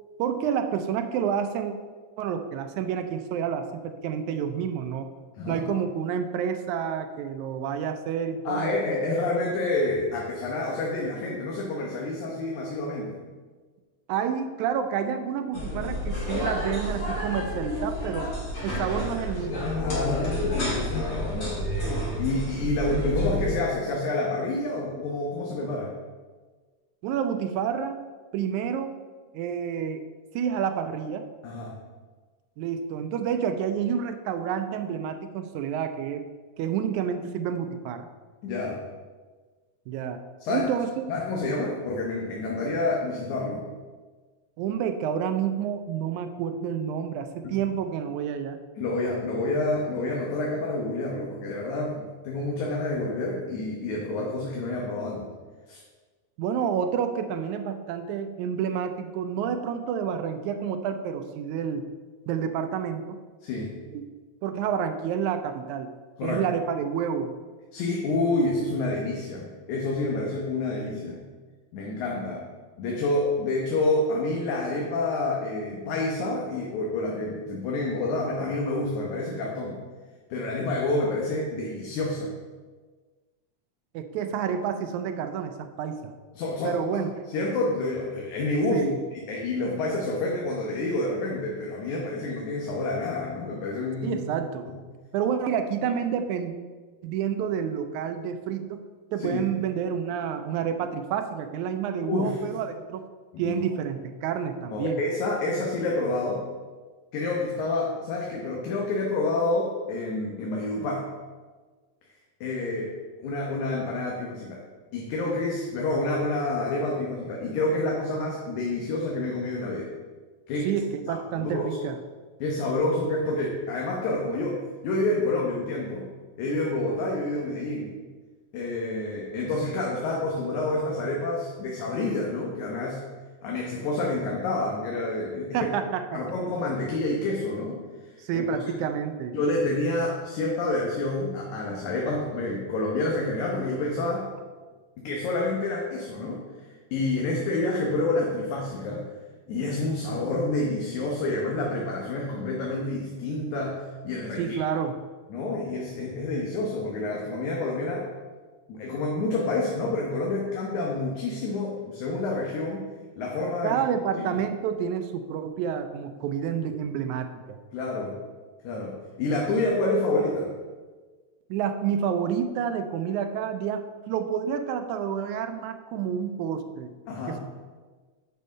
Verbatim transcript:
Porque las personas que lo hacen, bueno, los que lo hacen bien aquí en Soledad lo hacen prácticamente ellos mismos, ¿no? No hay como una empresa que lo vaya a hacer. Ah, es, es realmente artesanal, o sea, la gente no se comercializa así masivamente. Hay, claro que hay algunas butifarras que sí las venden así comercializadas, pero el sabor no es el mismo. ¿Y, y la butifarra cómo es que se hace? ¿Se hace a la parrilla o cómo, cómo se prepara? Bueno, la butifarra, primero, eh, sí es a la parrilla. Ajá. Listo. Entonces, de hecho, aquí hay, hay un restaurante emblemático en Soledad que, que únicamente sirve butifarra. Ya. Ya. ¿Sabes, Entonces, ¿sabes cómo se llama? Porque me, me encantaría visitarlo. Hombre, que ahora mismo no me acuerdo el nombre, hace tiempo que no voy allá. Lo voy a, lo voy a, lo voy a anotar acá para googlearlo, porque de verdad tengo muchas ganas de volver y, y de probar cosas que no había probado. Bueno, otro que también es bastante emblemático, no de pronto de Barranquilla como tal, pero sí del, del departamento. Sí. Porque a Barranquilla es la capital, que es la arepa de huevo. Sí, uy, eso es una delicia. Eso sí me parece una delicia. Me encanta. De hecho, de hecho, a mí la arepa eh, paisa y, o, o la que te ponen en Bogotá, a mí no me gusta, me parece cartón. Pero la arepa de huevo me parece deliciosa. Es que esas arepas sí son de cartón, esas paisas. Son, son, pero bueno. ¿Cierto? Es mi gusto. Sí. Y, y los paisas se ofenden cuando les digo de repente, pero a mí me parece que no tienen sabor a nada. Me parece un... Sí, exacto. Pero bueno, mira, aquí también dependiendo del local de frito, te sí. pueden vender una, una arepa trifásica, que es la misma de huevo, pero adentro tienen diferentes carnes también. No, esa, esa sí la he probado. Creo que estaba, ¿sabes qué? Pero creo que la he probado en, en Valledupar. Eh, una, una empanada trifásica. Y creo que es, perdón, una, una arepa trifásica. Y creo que es la cosa más deliciosa que me he comido una vez. Que sí, es, es bastante rica. Qué sabroso que es, porque además, claro, como yo, yo viví en Colombia un tiempo. He vivido en Bogotá y he vivido en Medellín. Eh, entonces, claro, estaba acostumbrado a esas arepas desabridas, ¿no? Que además a mi ex esposa le encantaba, que era de cartón con mantequilla y queso, ¿no? Sí, entonces, prácticamente. Yo le tenía cierta aversión a, a las arepas eh, colombianas en general, porque yo pensaba que solamente eran eso, ¿no? Y en este viaje pruebo la trifásica y es un sabor delicioso y además la preparación es completamente distinta y el relleno, sí, claro. ¿no? Y es, es, es delicioso, porque la gastronomía colombiana, como en muchos países, ¿no? Pero en Colombia cambia muchísimo según la región, la forma Cada de... departamento tiene su propia como, comida emblemática. Claro, claro. ¿Y la tuya cuál es favorita? La, mi favorita de comida acá, ya, lo podría catalogar más como un postre. Ajá.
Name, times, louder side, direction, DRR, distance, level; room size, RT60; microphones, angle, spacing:
voice 1, 0.2-1.7 2.2-5.1 5.5-9.0 14.1-18.3 18.6-19.7 27.0-28.0 28.3-28.9 29.3-30.0 30.3-31.3 32.6-36.2 36.6-38.1 39.9-40.2 40.5-41.1 44.6-48.6 56.4-61.8 62.3-63.2 63.9-64.0 64.4-65.9 66.2-67.3 83.9-86.1 86.6-87.1 88.7-89.0 94.0-94.7 95.1-96.5 97.0-98.8 99.1-103.0 103.4-105.0 120.7-122.0 135.5-136.2 138.2-139.4 154.4-155.0 163.6-167.6 171.5-176.9 177.3-177.4, right 8 dB, 80° right, 8 dB, 2.0 m, -29 dB
voice 2, 8.4-13.2 19.8-20.9 21.3-21.6 22.2-25.9 31.4-31.7 38.4-38.8 40.4-40.7 41.1-43.6 47.4-47.5 48.8-55.3 55.7-55.8 63.4-63.7 66.2-66.4 67.7-71.2 71.7-72.4 72.8-79.8 80.3-82.4 86.3-88.8 89.3-94.2 99.2-99.4 102.0-102.3 103.3-103.6 104.7-106.4 107.1-111.1 112.4-112.9 113.2-114.6 114.9-119.9 120.5-120.7 121.1-121.7 122.4-126.1 126.4-127.9 128.5-133.0 133.4-135.7 136.1-137.8 138.3-138.5 139.3-144.3 145.0-146.4 146.7-149.1 149.5-154.6 155.3-158.1 158.7-162.9 163.2-163.8 164.2-164.3 167.7-168.2 168.6-170.5 177.1-177.4, left 2 dB, 75° left, -2 dB, 2.4 m, -28 dB
sound 1, 15.5-23.5, left 1 dB, 35° left, 3.3 m, -29 dB
6.9 x 5.4 x 6.4 m, 1.4 s
omnidirectional pair, 3.5 m